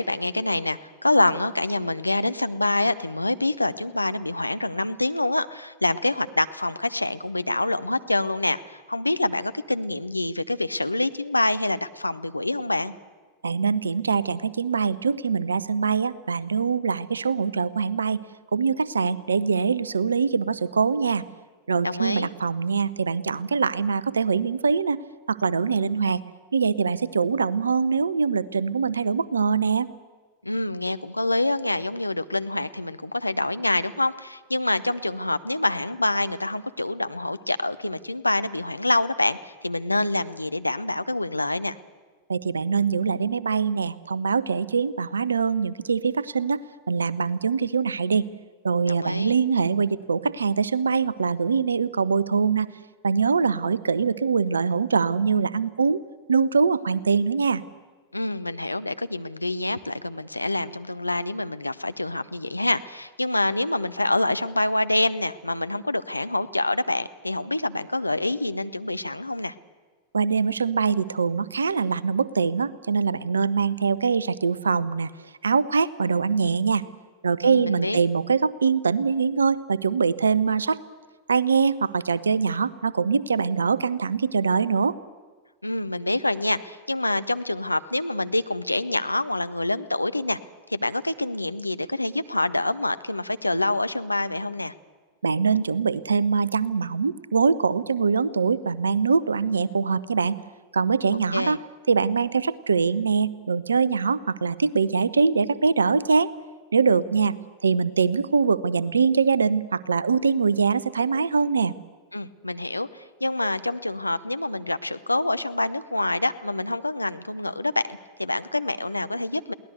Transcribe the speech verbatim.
bạn nghe cái này nè, có lần á, cả nhà mình ra đến sân bay á, thì mới biết là chuyến bay nó bị hoãn gần năm tiếng luôn á. Làm kế hoạch đặt phòng khách sạn cũng bị đảo lộn hết trơn luôn nè. Không biết là bạn có cái kinh nghiệm gì về cái việc xử lý chuyến bay hay là đặt phòng bị hủy không bạn? Bạn nên kiểm tra trạng thái chuyến bay trước khi mình ra sân bay á, và lưu lại cái số hỗ trợ của hãng bay cũng như khách sạn để dễ xử lý khi mà có sự cố nha. Rồi Đồng khi mà ý. đặt phòng nha thì bạn chọn cái loại mà có thể hủy miễn phí nè, hoặc là đổi ngày linh hoạt. Như vậy thì bạn sẽ chủ động hơn nếu như mà lịch trình của mình thay đổi bất ngờ nè. Ừm, nghe cũng có lý đó nha, giống như được linh hoạt thì mình cũng có thể đổi ngày, đúng không? Nhưng mà trong trường hợp nếu mà hãng bay người ta không có chủ động hỗ trợ khi mà chuyến bay nó bị hoãn lâu đó bạn, thì mình nên làm gì để đảm bảo cái quyền lợi nè? Vậy thì bạn nên giữ lại vé máy bay nè, thông báo trễ chuyến và hóa đơn những cái chi phí phát sinh đó, mình làm bằng chứng khi khiếu nại đi. Rồi à, Đồng bạn ý. liên hệ qua dịch vụ khách hàng tại sân bay hoặc là gửi email yêu cầu bồi thường nè, và nhớ là hỏi kỹ về cái quyền lợi hỗ trợ như là ăn uống, lưu trú hoặc hoàn tiền nữa nha. Ừm, mình hiểu, để có gì mình ghi nháp lại rồi mình sẽ làm trong tương lai nếu mà mình gặp phải trường hợp như vậy ha. Nhưng mà nếu mà mình phải ở lại sân bay qua đêm nè, mà mình không có được hãng hỗ trợ đó bạn, thì không biết là bạn có gợi ý gì nên chuẩn bị sẵn không nè? Qua đêm ở sân bay thì thường nó khá là lạnh và bất tiện á, cho nên là bạn nên mang theo cái sạc dự phòng nè, áo khoác và đồ ăn nhẹ nha. Rồi Ừm, cái mình mình biết. tìm một cái góc yên tĩnh để nghỉ ngơi và chuẩn bị thêm à, sách, tai nghe hoặc là trò chơi nhỏ, nó cũng giúp cho bạn đỡ căng thẳng khi chờ đợi nữa. Ừm, mình biết rồi nha. Nhưng mà trong trường hợp nếu mà mình đi cùng trẻ nhỏ hoặc là người lớn tuổi đi nè, thì bạn có cái kinh nghiệm gì để có thể giúp họ đỡ mệt khi mà phải chờ lâu ở sân bay vậy không nè? Bạn nên chuẩn bị thêm à, chăn mỏng, gối cổ cho người lớn tuổi và mang nước đồ ăn nhẹ phù hợp nha bạn. Còn với trẻ nhỏ đó OK. thì bạn mang theo sách truyện nè, đồ chơi nhỏ hoặc là thiết bị giải trí để các bé đỡ chán. Nếu được nha thì mình tìm cái khu vực mà dành riêng cho gia đình hoặc là ưu tiên người già, nó sẽ thoải mái hơn nè. Ừm, mình hiểu. Nhưng mà trong trường hợp nếu mà mình gặp sự cố ở sân bay nước ngoài đó, mà mình không có ngành ngôn ngữ đó bạn, thì bạn có cái mẹo nào có thể giúp mình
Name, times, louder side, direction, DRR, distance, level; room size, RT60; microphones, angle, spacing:
voice 1, 0.0-12.9 21.8-22.3 30.4-41.8 48.8-49.4 58.1-69.5 77.4-78.0 85.6-90.4 90.7-94.7 101.3-101.6 112.1-117.8 118.2-119.5, left 2 dB, 85° left, 12 dB, 0.7 m, -26 dB
voice 2, 13.4-18.2 18.5-21.2 21.7-25.0 25.3-26.2 26.5-29.9 42.3-48.3 48.6-52.7 53.0-56.0 56.3-57.6 70.1-75.1 75.4-76.8 77.2-80.8 81.3-85.0 95.2-100.4 100.7-101.6 101.9-106.3 106.7-107.3 107.6-111.7, right 5 dB, 75° right, 19 dB, 0.7 m, -23 dB
22.5 x 17.5 x 8.0 m, 1.4 s
figure-of-eight pair, 90°, 0 cm